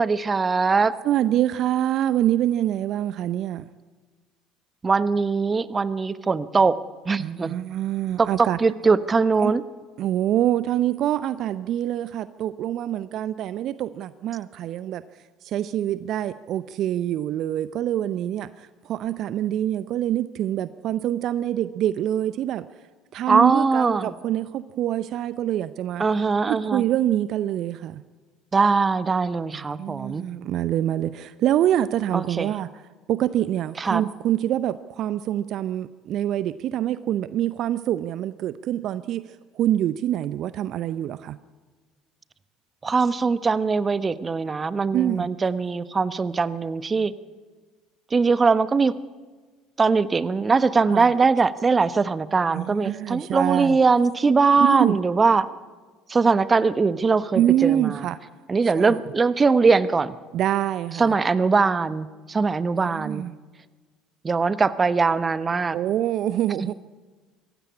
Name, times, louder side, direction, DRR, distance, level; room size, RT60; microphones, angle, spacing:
voice 1, 0.0-0.9 4.8-6.8 7.0-7.6 8.2-9.6 23.3-24.1 26.0-26.8 28.5-30.2 32.1-32.5 33.8-34.0 42.8-47.1 48.1-49.0 49.8-55.5 56.1-58.0 58.5-60.1 61.0-63.2 64.2-65.8 66.6-66.7, right 4 dB, 25° right, 15 dB, 1.1 m, -21 dB
voice 2, 1.0-3.6 7.2-8.6 9.4-9.5 10.0-15.0 15.4-22.7 23.1-26.0 26.5-28.0 29.5-32.7 33.1-41.4 44.9-45.3 50.9-51.1 52.5-53.8 54.6-55.0 57.3-58.2 58.6-59.0 60.3-61.1 62.8-63.3 65.7-66.7, right 12 dB, 55° right, 15 dB, 0.6 m, -25 dB
23.5 x 16.0 x 9.7 m, 1.4 s
hypercardioid pair, 65°, 0 cm